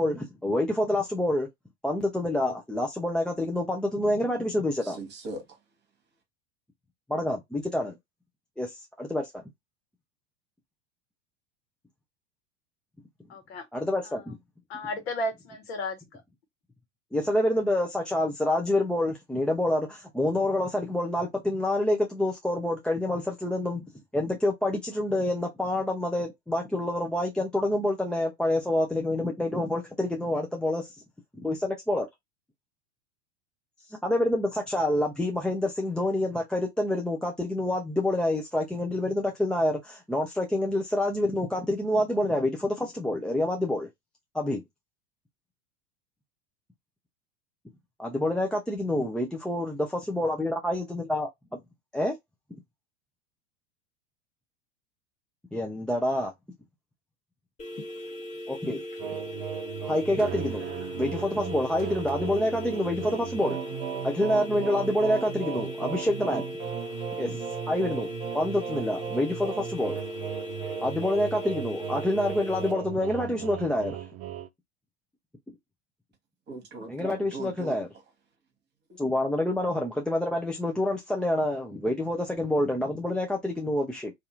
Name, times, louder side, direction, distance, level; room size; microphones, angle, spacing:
voice 1, 0.0-1.5 1.8-5.0 7.1-7.9 8.6-9.4 13.7-14.4 17.1-23.8 24.1-30.9 31.4-32.1 33.9-43.9 44.3-44.6 48.0-49.7 50.1-51.3 51.9-52.2 55.5-56.3 58.5-58.8 59.8-60.7 60.9-63.6 64.0-66.4 67.2-68.1 68.3-70.0 70.8-74.0 76.9-77.9 79.0-84.1, left 1 dB, 5° left, 0.4 m, -27 dB
voice 2, 4.8-5.6 76.5-77.8 78.9-79.0, right 3 dB, 30° right, 1.2 m, -40 dB
voice 3, 13.3-13.6 14.0-14.2 14.7-16.2, left 1 dB, 65° left, 1.2 m, -34 dB
Phone off the hook, 57.6-72.7, equal, 20° left, 1.1 m, -38 dB
sound 1, 59.0-74.5, right 10 dB, 55° right, 0.6 m, -36 dB
2.7 x 2.5 x 2.3 m
hypercardioid pair, 90°, 33 cm